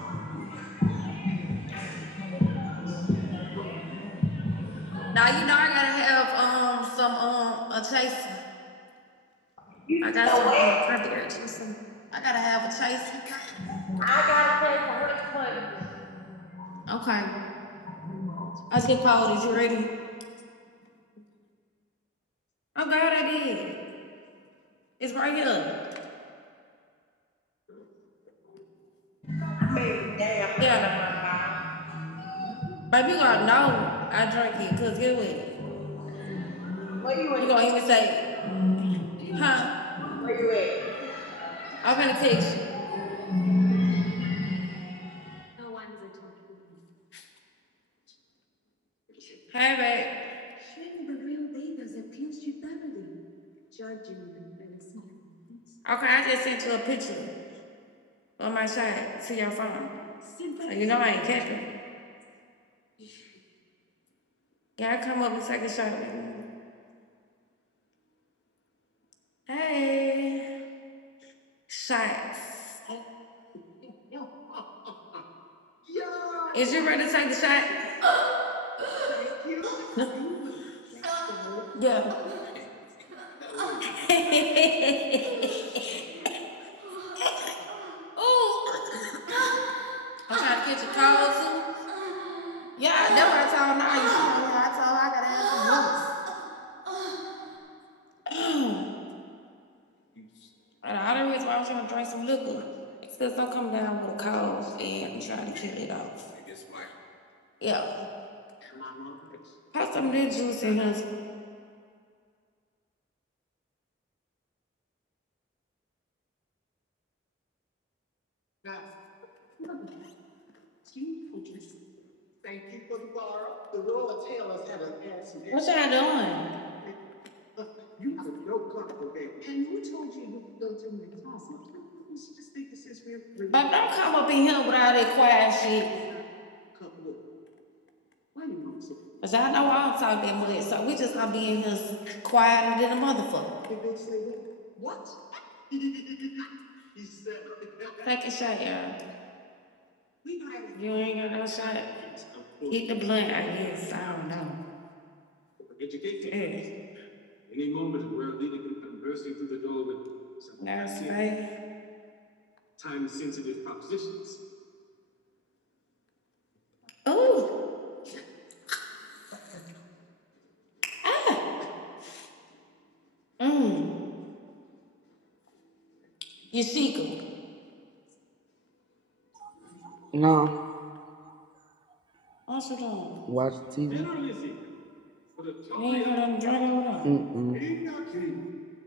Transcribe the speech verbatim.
Now you know I gotta have um some um a chaser. I got some um, cranberry juice. I gotta have a chaser. I gotta take some rich pudding. Okay. Let's get cold. Is you ready? Oh God, I did. It's right here. Damn. Yeah. Baby, you gotta know I drink it, cause get with it. Where you at? You gonna even say, huh? Where you at? I'm gonna text you. No one's at all. Hey, babe. Showing the real Vegas accused you thoroughly. Judging you in small. Okay, I just sent you a picture on my side to your phone. So you know I ain't capping. Yeah, come up and take a shot with me. Hey. Shots. Is you ready to take the shot? Yeah. I'm trying to catch a cold too. Yeah, that's what I told her. You see me? I told her I gotta have some juice. And the other reason why I'm trying to drink some liquor is because I'm coming down with a cold and I'm trying to kill it off. Yeah. Put some of that juice in here. Thank you for the bar. The Royal Tailors had an accident. What y'all doing? You have no compliment. And who told you you go to the class? You should just think this is real. But don't come up in here with all that quiet shit. Cause y'all know I don't talk that much, so we just gonna be in here quieter than a motherfucker. What? He said. Take a shot, y'all. You ain't got no shot. Hit the blunt, I guess. I don't know. Educate any moment where leader can come bursting through the door with some that's right. Time-sensitive propositions. Oh. Ah. Mmm. Yashika. No. What's it on? Watch T V. You ain't got nothing to drink over there? Mm-mm.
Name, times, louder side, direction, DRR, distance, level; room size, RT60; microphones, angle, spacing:
voice 1, 0.0-5.4 9.7-10.7 13.5-16.9 17.8-18.8 29.3-32.9 33.7-33.9 34.2-34.8 35.6-37.5 38.3-39.5 40.0-45.4, left 1 dB, 30° left, -1 dB, 0.8 m, -29 dB
voice 2, 5.1-8.4 10.0-11.7 12.1-13.6 16.9-17.4 18.7-19.9 22.7-23.8 25.0-25.7 27.7-27.8 28.5-28.6 30.6-30.9 32.9-35.6 37.4-38.2 38.8-38.9 39.2-39.7 40.0-40.3 41.0-41.1 41.8-42.7 45.6-46.8 47.1-47.2 49.2-50.1 50.6-53.1 53.8-55.6 55.8-57.3 58.4-61.7 63.0-63.2 64.8-66.4 69.5-70.6 71.7-73.0 73.8-75.2 75.9-78.0 79.1-82.1 82.4-82.7 83.4-86.8 87.2-87.7 88.2-89.6 90.3-91.6 92.8-96.0 98.3-98.9 100.2-100.3 100.8-102.6 103.2-106.1 106.5-106.9 107.6-108.1 108.6-109.2 109.7-111.0 118.6-118.8 119.6-119.9 121.0-121.6 122.4-126.4 126.8-126.9 127.6-127.7 128.0-132.3 132.5-136.2 136.8-137.2 138.4-138.8 139.2-144.4 144.8-145.1 145.7-146.5 147.0-149.0 150.2-154.6 155.8-156.6 157.0-157.1 157.5-160.0 160.5-161.5 162.8-164.4 167.0-167.4 168.0-168.2 168.7-168.8 169.3-169.6 171.0-171.4 172.0-172.3 173.4-173.9 176.5-177.2 179.6-179.8 182.5-183.1 183.9-184.5 185.4-187.1 187.5-188.5, left 2 dB, 70° left, 5 dB, 1.1 m, -27 dB
sound 1, 78.0-78.2 78.8-79.1 79.6-79.9 81.0-81.5 82.1-82.4 83.1-83.7 84.5-84.7 85.2-85.6 86.1-86.3 86.8-87.2 87.7-87.9 89.3-89.9 90.3-91.2 91.9-92.7 93.0-93.3 93.9-94.3 95.3-95.8 96.3-96.4 96.9-97.5, right 3 dB, 75° right, 2.2 m, -27 dB
voice 3, 180.1-180.8 183.3-184.1 187.0-187.6, right 3 dB, 25° right, 11 dB, 0.4 m, -26 dB
14.5 x 6.5 x 8.0 m, 2.2 s
head